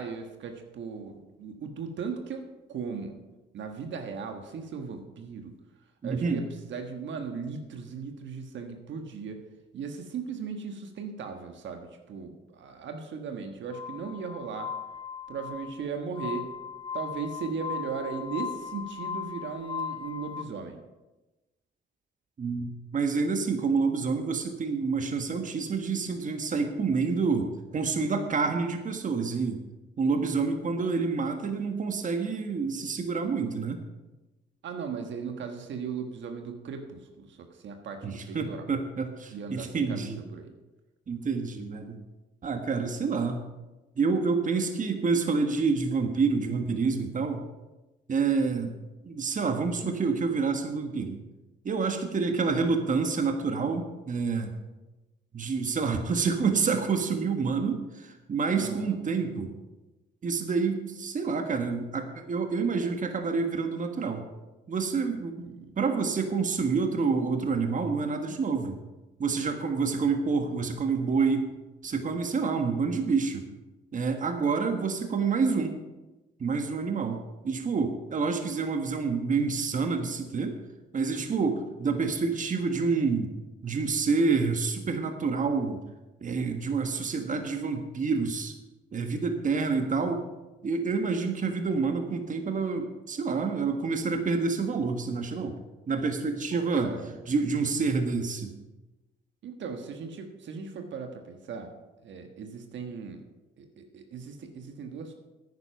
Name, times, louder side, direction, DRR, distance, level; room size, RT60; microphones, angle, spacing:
voice 1, 0.0-3.2 3.5-5.5 6.0-9.4 9.7-14.7 15.3-16.5 16.9-20.8 34.6-38.7 39.3-40.5 52.3-52.4 58.6-58.9 65.5-65.7 96.5-97.2 99.4-101.7 102.0-103.2 103.6-105.2, right 5 dB, 70° right, 5 dB, 1.4 m, -37 dB
voice 2, 6.0-6.4 22.4-29.6 30.0-33.8 38.0-40.2 41.1-42.0 42.4-43.4 44.0-47.4 48.1-48.8 49.0-51.2 51.6-54.5 55.3-59.5 60.2-64.2 64.7-68.8 69.2-71.5 71.8-73.5 73.9-75.7 76.4-80.6 80.9-83.3 83.6-85.8 86.2-88.6 88.9-90.3 90.6-95.6 95.9-96.9 97.3-98.5, right 4 dB, 40° right, 6 dB, 1.4 m, -28 dB
Glass, 13.7-20.4, left 7 dB, 25° left, 0.7 m, -37 dB
9.8 x 9.6 x 5.9 m, 1.1 s
cardioid pair, 90°, 20 cm